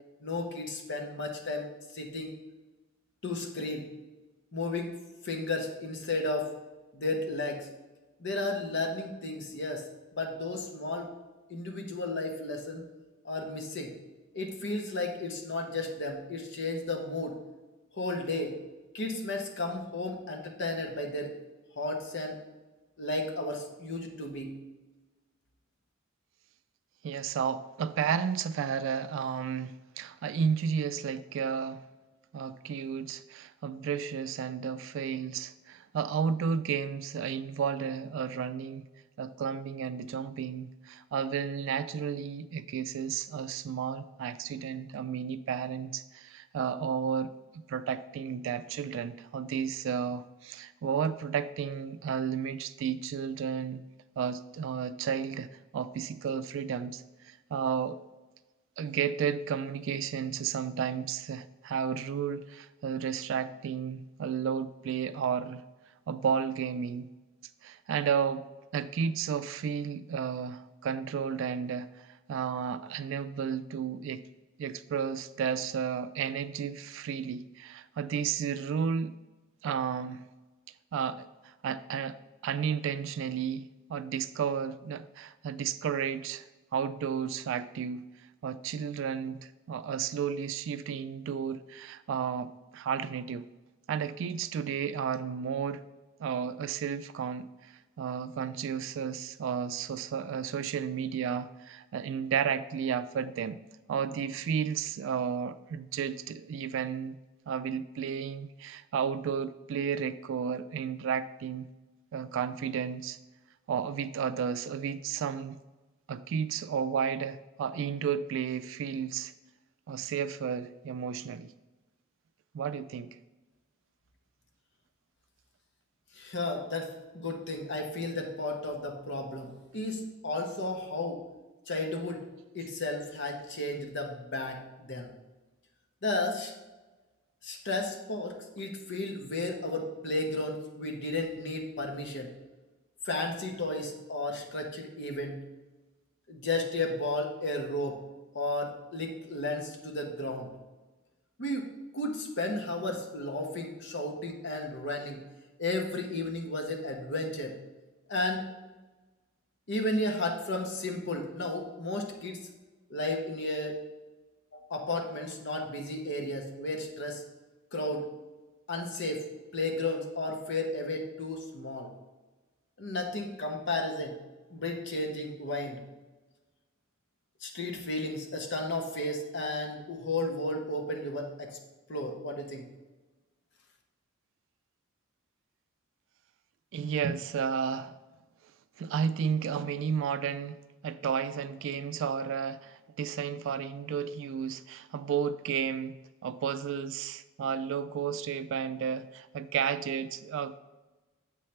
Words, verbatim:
No kids spend much time sitting to screen, moving fingers inside of their legs. They are learning things, yes, but those small individual life lessons are missing. It feels like it's not just them, it's changed the mood whole day. Kids must come home entertained by their hearts and like ours used to be. Yes, so the parents were uh, um, uh, injurious like uh, uh, cutes, uh, brushes, and uh, fails. Uh, outdoor games uh, involved uh, uh, running, uh, climbing, and jumping. Uh, will naturally uh, cases a small accident. Uh, many parents uh, over protecting their children. Uh, these uh, overprotecting uh, limits the children uh, uh, child of physical freedoms. Uh, Gated communications sometimes have rule uh, restricting a loud play or a ball gaming, and uh, uh, kids uh, feel uh, controlled and uh, unable to ex- express their uh, energy freely. Uh, this rule um, uh, uh, uh, unintentionally or discover uh, discourage outdoors active or children uh, are slowly shift indoor uh, alternative, and the kids today are more uh, self con uh, conscious uh, so- uh, social media uh, indirectly affect them or they feels uh, judged even uh, while playing outdoor play require interacting uh, confidence uh, with others with some uh, kids avoid uh, indoor play feels uh, safer emotionally. What do you think? Yeah, that's good thing. I feel that part of the problem is also how childhood itself has changed the back then. The s- stress parks it field where our playgrounds we didn't need permission. Fancy toys or structured event, just a ball, a rope, or lick lens to the ground. We could spend hours laughing, shouting, and running. Every evening was an adventure, and even a hut from simple. Now, most kids live in a apartments, not busy areas where stress, crowd, unsafe playgrounds are far away too small. Nothing comparison, breed changing wind, street feelings, a stun of face, and whole world open your explore. What do you think? Yes, uh, I think uh, many modern uh, toys and games are uh, designed for indoor use. A board game, uh, puzzles, uh, logo shape, and uh, uh, gadgets. Uh,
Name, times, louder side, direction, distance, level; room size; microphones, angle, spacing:
voice 1, 0.2-1.7 1.9-2.4 3.2-3.9 4.5-4.9 5.2-6.5 6.9-7.7 8.2-9.8 10.1-11.1 11.5-12.8 13.2-13.9 14.3-17.4 17.9-18.5 18.9-21.3 21.8-22.4 23.0-24.5 126.1-131.2 131.7-132.2 132.5-135.1 136.0-136.5 137.4-142.3 143.0-145.4 146.3-148.0 148.3-150.5 151.4-151.7 151.9-155.2 155.6-157.6 158.1-158.4 159.7-162.4 162.9-163.8 164.5-167.2 167.7-168.1 168.7-169.2 169.5-171.9 172.8-174.1 174.5-175.8 177.4-181.6 181.9-182.6, left 2 dB, 60° left, 0.9 m, -33 dB
voice 2, 27.0-31.8 32.3-38.9 39.2-53.8 54.2-58.0 58.8-65.6 66.1-67.1 67.6-68.5 68.7-74.2 74.6-79.1 79.6-80.2 80.9-82.2 82.4-86.4 86.7-88.1 88.4-93.5 93.9-95.8 96.2-103.6 103.9-107.2 107.5-111.7 112.1-113.2 113.7-115.6 116.1-119.3 119.9-121.5 122.5-123.1 186.7-188.0 188.8-200.6, right 7 dB, 65° right, 0.3 m, -32 dB
7.3 x 3.2 x 5.6 m
head